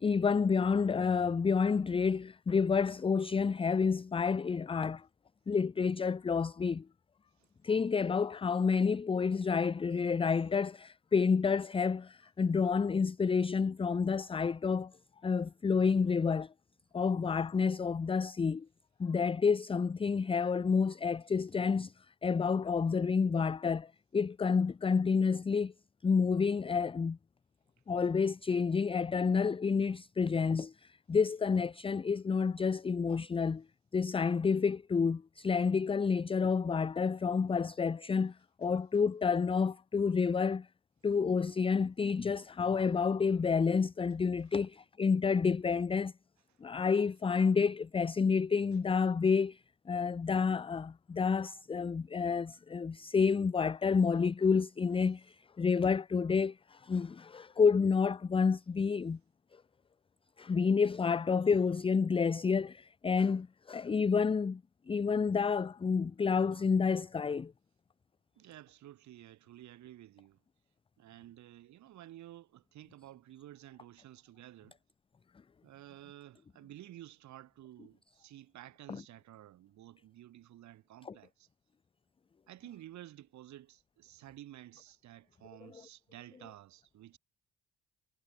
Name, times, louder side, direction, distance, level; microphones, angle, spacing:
voice 1, 0.0-5.1 5.5-6.9 7.6-14.9 15.2-16.5 16.9-18.7 19.0-21.9 22.2-25.7 26.0-27.2 27.9-33.6 33.9-40.7 41.0-46.1 46.6-49.6 49.9-59.2 60.4-64.6 64.9-67.5 78.9-79.0 81.1-81.2 85.6-85.7, left 5 dB, 20° left, 0.4 m, -29 dB
voice 2, 68.4-70.4 71.0-74.8 75.6-81.5 82.5-87.2, right 13 dB, 70° right, 1.1 m, -52 dB
cardioid pair, 90°, 30 cm